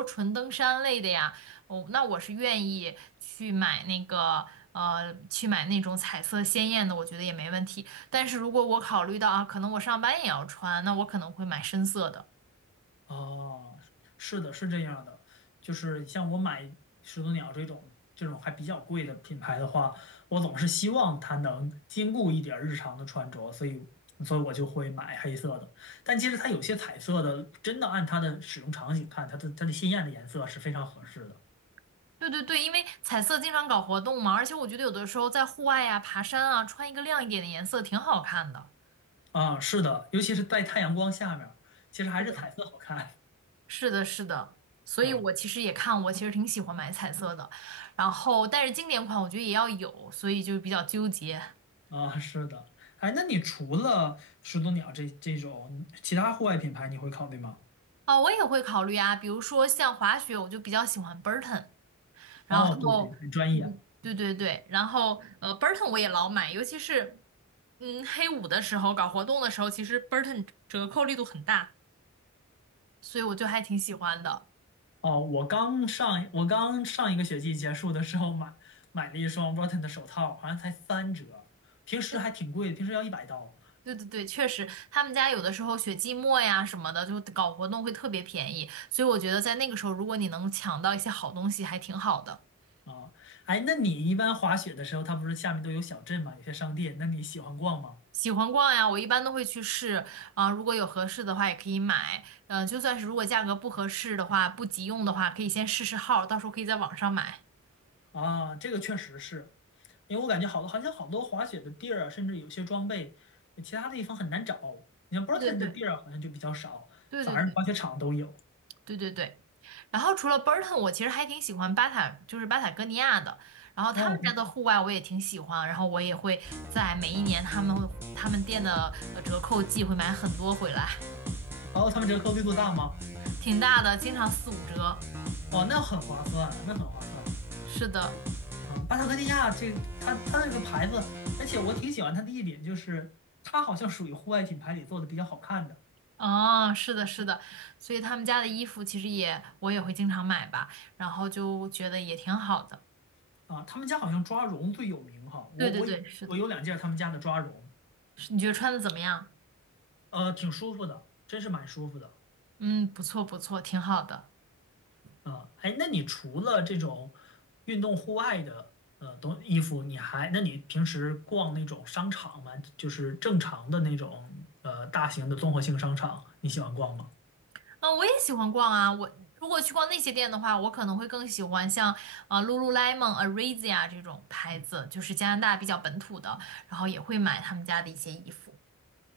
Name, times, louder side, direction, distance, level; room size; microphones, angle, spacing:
voice 1, 0.0-12.2 32.2-38.7 42.2-42.3 43.7-44.5 44.9-51.5 58.1-61.7 62.2-63.1 63.5-63.7 64.0-67.2 67.8-71.7 73.0-74.4 82.1-82.2 83.9-92.4 98.2-107.4 115.4-115.7 117.1-117.4 118.9-119.3 119.6-131.0 133.4-135.1 137.7-138.2 146.2-152.8 155.6-156.4 158.2-159.3 162.6-164.2 177.8-188.4, right 7 dB, 75° right, 0.5 m, -29 dB
voice 2, 13.1-13.8 14.2-15.2 15.6-16.8 17.0-17.9 18.2-23.9 24.2-31.3 39.3-41.5 41.9-43.1 45.0-45.2 51.9-57.6 62.5-63.7 75.0-81.4 81.9-83.5 92.9-97.9 108.1-109.5 110.1-113.1 113.6-114.8 115.1-116.9 117.2-118.3 123.9-124.5 131.7-133.0 135.5-137.3 138.7-141.1 141.4-143.1 143.5-145.7 153.5-156.0 156.3-157.7 160.1-161.0 161.3-162.1 165.2-167.3 167.7-168.7 169.0-177.1, left 3 dB, 60° left, 0.9 m, -31 dB
sound 1, 126.4-141.8, right 1 dB, 10° right, 1.2 m, -37 dB
7.5 x 4.6 x 5.0 m
head